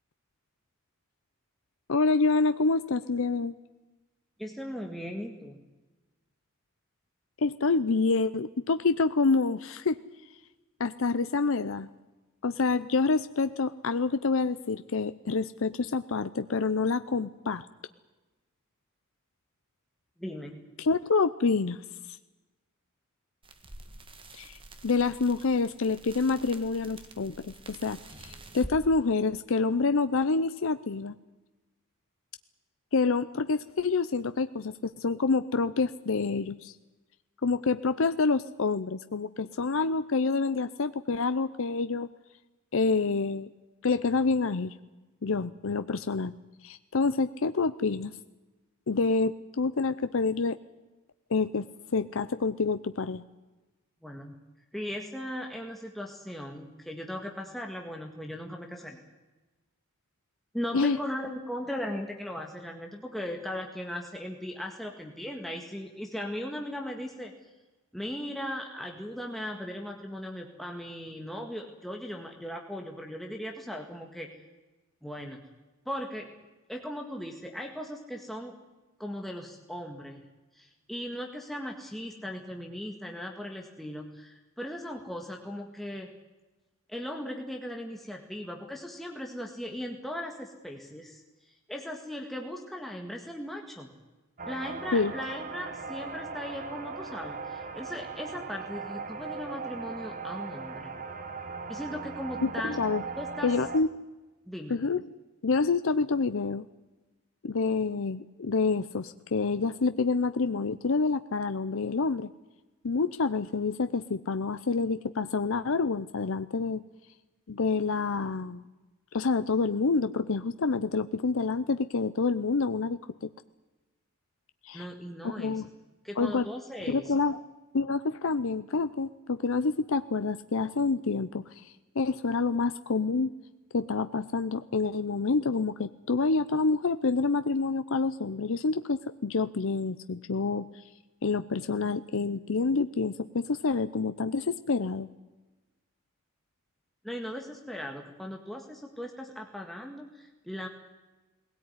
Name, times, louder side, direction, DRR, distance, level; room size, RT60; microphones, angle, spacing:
voice 1, 1.9-3.5 7.4-10.0 10.8-11.9 12.4-17.7 20.8-21.8 22.1-22.2 24.3-24.6 24.8-31.1 32.9-36.8 37.4-42.1 42.7-43.5 43.8-44.7 45.2-46.3 46.6-48.1 48.9-50.6 51.3-51.7 51.9-53.2 60.7-61.0 94.9-95.1 102.4-103.0 103.4-103.9 104.7-105.0 105.4-106.7 107.4-112.3 112.8-116.8 117.5-118.6 119.1-123.3 124.6-124.9 125.2-125.7 126.2-126.5 126.9-127.4 127.7-133.3 133.7-140.8 141.2-145.1, left 4 dB, 65° left, 11 dB, 0.7 m, -27 dB
voice 2, 4.4-5.6 20.2-20.6 54.0-54.4 54.7-59.0 60.5-67.3 67.9-74.3 75.0-75.4 75.9-76.3 76.7-78.6 79.0-80.2 80.5-86.1 86.9-91.2 91.7-93.9 94.5-100.9 101.7-102.9 103.1-103.5 104.5-104.8 124.7-125.6 126.0-127.1 147.0-150.7, equal, ahead, 1 dB, 1.8 m, -38 dB
sound 1, 23.4-28.8, right 2 dB, 25° right, 1.8 m, -47 dB
sound 2, 94.4-103.8, right 4 dB, 40° right, 1.4 m, -39 dB
20.0 x 17.5 x 9.6 m, 1.1 s
head